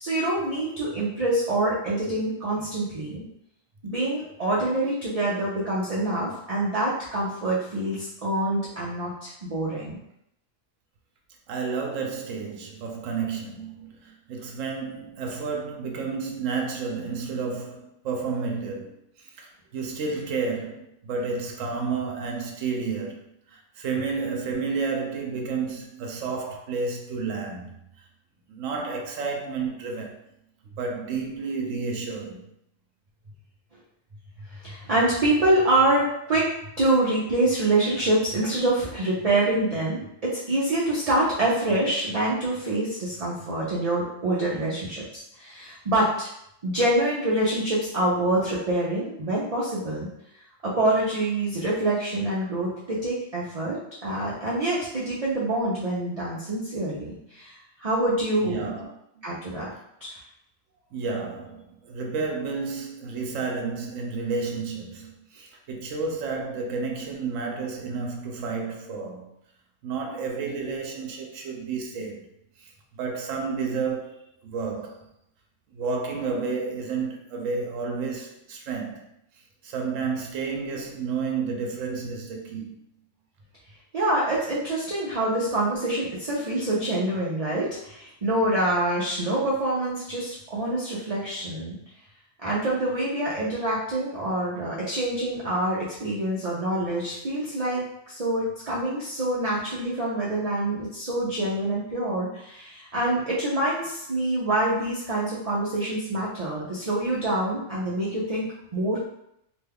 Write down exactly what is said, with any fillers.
So you don't need to impress or editing constantly. Being ordinary together becomes enough, and that comfort feels earned and not boring. I love that stage of connection. It's when effort becomes natural instead of performative. You still care, but it's calmer and steadier. Famili- familiarity becomes a soft place to land, not excitement driven, but deeply reassuring. And people are quick to replace relationships instead of repairing them. It's easier to start afresh than to face discomfort in your older relationships. But genuine relationships are worth repairing when possible. Apologies, reflection, and growth, they take effort, uh, and yet they deepen the bond when done sincerely. How would you Yeah, add to that? yeah. Repair builds resilience in relationships. It shows that the connection matters enough to fight for. Not every relationship should be saved, but some deserve work. Walking away isn't away always strength. Sometimes staying is knowing the difference is the key. Yeah, it's interesting how this conversation itself feels so genuine, right? No rush, no performance, just honest reflection. And from the way we are interacting or uh, exchanging our experience or knowledge, feels like so it's coming so naturally from within and it's so genuine and pure. And it reminds me why these kinds of conversations matter. They slow you down and they make you think more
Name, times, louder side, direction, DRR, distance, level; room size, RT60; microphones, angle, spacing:
voice 1, 0.0-3.2 3.8-10.0 34.5-36.5 36.8-46.3 46.6-50.1 50.6-58.7 59.2-59.7 60.0-60.2 83.9-91.8 92.4-108.4 108.7-109.0, right 1 dB, 45° right, -6 dB, 0.5 m, -26 dB
voice 2, 11.5-28.1 28.5-30.2 30.8-32.5 44.3-44.4 58.4-58.9 60.9-69.3 69.8-72.3 72.6-75.1 75.7-79.0 79.6-82.8, right 4 dB, 90° right, 1 dB, 1.0 m, -31 dB
3.0 x 2.3 x 3.4 m, 0.77 s
omnidirectional pair, 1.3 m